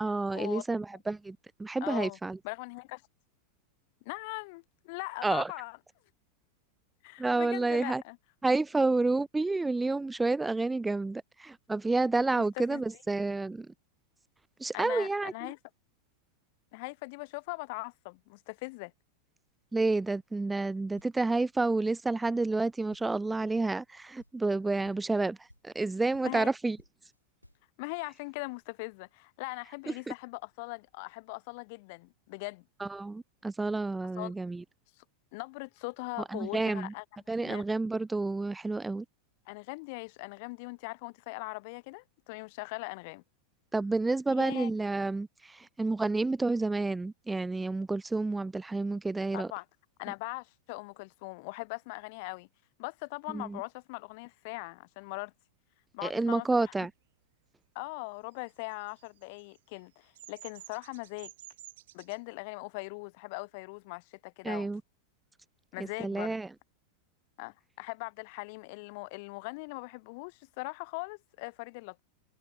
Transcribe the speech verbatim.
آه، و إليسا أنا باحبها جدًا، باحب آه، هيفا على برغم إن هي كانت نعم، لأ آه. طبعًا. لا بجد والله ه لأ. هيفا وروبي ليهم شوية أغاني جامدة، فيها دلع بس وكده بس تصدقي مش أنا أوي أنا يعني. هيفا هيفا دي باشوفها باتعصب، مستفزة. ليه؟ ده ده ده تيتة هيفا ولسه لحد دلوقتي ما شاء الله عليها ب ب بشبابها، إزاي ما ما هي تعرفيش؟ ما هي عشان كده مستفزة. لأ أنا أحب إليسا، أحب أصالة ج أحب أصالة جدًا بجد. آه، أصالة أصالة جميلة. ص نبرة صوتها، قوتها، وأنغام، أغاني أغانيها. أنغام برضه حلوة أوي. أنغام دي عيش، أنغام دي وأنتِ عارفة وأنتِ سايقة العربية كده، تقومي مشغّلة أنغام. طب بالنسبة بقى ياه! لل المغنيين بتوع زمان، يعني أم كلثوم وعبد الحليم وكده، إيه رأيك؟ طبعًا، أنا باعشق أم كلثوم وأحب أسمع أغانيها أوي، بس طبعًا ما إمم. باقعدش أسمع الأغنية الساعة عشان مرارتي، باقعد مثلًا أسمع المقاطع. آه، ربع ساعة، عشر دقايق كده، لكن الصراحة مزاج، بجد الأغاني وفيروز، أحب أوي فيروز مع الشتا كده و أيوه، يا مزاج برضه. سلام! أ أحب عبد الحليم، الم المغني اللي ما باحبهوش الصراحة خالص آآ فريد الأطرش.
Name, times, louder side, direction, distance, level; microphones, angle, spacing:
voice 1, 0.0-2.4 5.2-5.5 7.2-8.0 8.4-13.7 14.6-15.3 19.7-26.8 29.9-30.0 32.8-34.6 36.3-36.9 37.3-39.0 43.7-49.5 53.3-53.6 56.0-56.9 64.4-64.8 66.0-66.5, right 3 dB, 10° right, 0.3 m, -30 dB
voice 2, 1.8-2.2 2.4-3.0 4.0-5.8 7.0-8.2 12.3-12.8 14.7-15.6 16.7-18.9 26.2-26.5 27.8-32.6 34.2-34.3 35.3-37.0 37.4-37.6 39.5-43.2 44.4-44.7 49.3-49.6 50.0-52.5 52.8-55.3 55.9-56.7 57.7-61.3 61.9-64.7 65.7-66.4 67.4-72.0, left 28 dB, 45° left, 2.2 m, -40 dB
sound 1, 20.7-22.0 22.3-23.3 23.6-23.9 24.2-24.6 24.8-25.2 25.5-25.9 26.1-27.7, left 1 dB, 90° left, 3.4 m, -60 dB
Bird vocalization bird call bird song, 58.5-62.2, right 14 dB, 55° right, 1.2 m, -51 dB
figure-of-eight pair, 90°, 0 cm